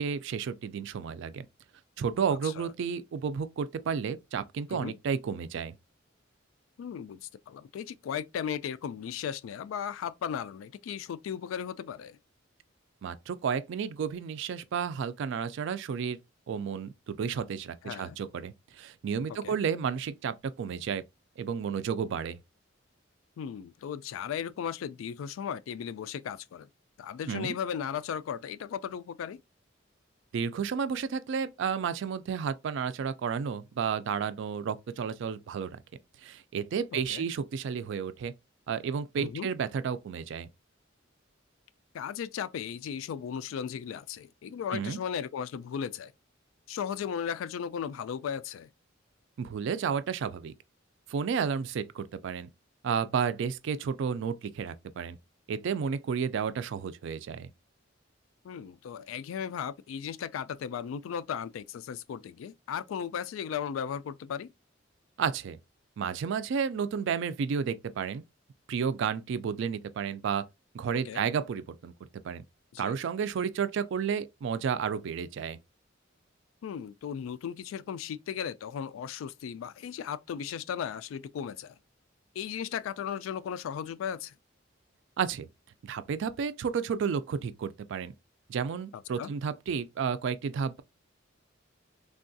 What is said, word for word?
ছেষট্টি দিন সময় লাগে। ছোট আচ্ছা। অগ্রগতি উপভোগ করতে পারলে চাপ কিন্তু হুম, হুম। অনেকটাই কমে যায়। হুম, বুঝতে পারলাম। তো এই যে কয়েকটা মিনিট এরকম নিঃশ্বাস নেয়া বা হাত পা নাড়ানো, এটা কি সত্যি উপকারী হতে পারে? মাত্র কয়েক মিনিট গভীর নিঃশ্বাস বা হালকা নাড়াচাড়া শরীর ও মন দুটোই সতেজ রাখতে হ্যাঁ, সাহায্য করে। নিয়মিত ওকে। করলে মানসিক চাপটা কমে যায় এবং মনোযোগও বাড়ে। হুম, তো যারা এরকম আসলে দীর্ঘ সময় টেবিলে বসে কাজ করেন, তাদের জন্য হুম এইভাবে নাড়াচাড়া করাটা এটা কতটা উপকারী? দীর্ঘ সময় বসে থাকলে আ মাঝে মধ্যে হাত পা নাড়াচাড়া করানো বা দাঁড়ানো রক্ত চলাচল ভালো রাখে। এতে ওকে। পেশি শক্তিশালী হয়ে ওঠে আ এবং হুম, হুম। পেটের ব্যথাটাও কমে যায়। কাজের চাপে এই যে এইসব অনুশীলন যেগুলো আছে, এগুলো হুম অনেকটা সময় না এরকম আসলে ভুলে যায়। সহজে মনে রাখার জন্য কোনো ভালো উপায় আছে? ভুলে যাওয়াটা স্বাভাবিক। ফোনে অ্যালার্ম সেট করতে পারেন আ বা ডেস্কে ছোট নোট লিখে রাখতে পারেন। এতে মনে করিয়ে দেওয়াটা সহজ হয়ে যায়। হুম, তো একঘেয়েমি ভাব এই জিনিসটা কাটাতে বা নতুনত্ব আনতে এক্সারসাইজ করতে গিয়ে আর কোন উপায় আছে যেগুলো আমরা ব্যবহার করতে পারি? আছে। মাঝে, মাঝে নতুন ব্যায়ামের ভিডিও দেখতে পারেন। প্রিয় গানটি বদলে নিতে পারেন বা ঘরের ওকে। জায়গা পরিবর্তন করতে পারেন। জি। কারো সঙ্গে শরীরচর্চা করলে মজা আরো বেড়ে যায়। হুম, তো নতুন কিছু এরকম শিখতে গেলে তখন অস্বস্তি বা এই যে আত্মবিশ্বাসটা না আসলে একটু কমে যায়। এই জিনিসটা কাটানোর জন্য কোনো সহজ উপায় আছে? আছে। ধাপে, ধাপে ছোট, ছোট লক্ষ্য ঠিক করতে পারেন। যেমন আচ্ছা। প্রথম ধাপটি আ কয়েকটি ধাপ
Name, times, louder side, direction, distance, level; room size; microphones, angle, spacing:
voice 1, 0.0-1.5 2.0-5.8 13.0-16.2 16.5-21.0 21.4-22.4 27.3-27.5 30.3-35.8 36.2-38.3 38.7-40.5 44.7-45.0 49.4-50.5 51.1-52.5 52.8-55.2 55.5-57.5 65.2-65.6 66.0-68.2 68.7-70.4 70.7-71.9 72.2-72.4 72.8-75.6 85.2-85.5 85.8-88.1 88.5-90.8, right 6 dB, 65° right, 0.3 m, -32 dB
voice 2, 6.8-12.2 17.8-18.2 19.4-19.6 23.4-26.7 27.0-29.4 36.9-37.3 39.2-39.5 41.9-46.1 46.7-48.7 58.4-64.5 71.1-71.2 72.7-72.9 76.6-81.8 82.4-84.3 88.9-89.3, left 8 dB, 85° left, 0.3 m, -36 dB
3.4 x 2.3 x 2.5 m
head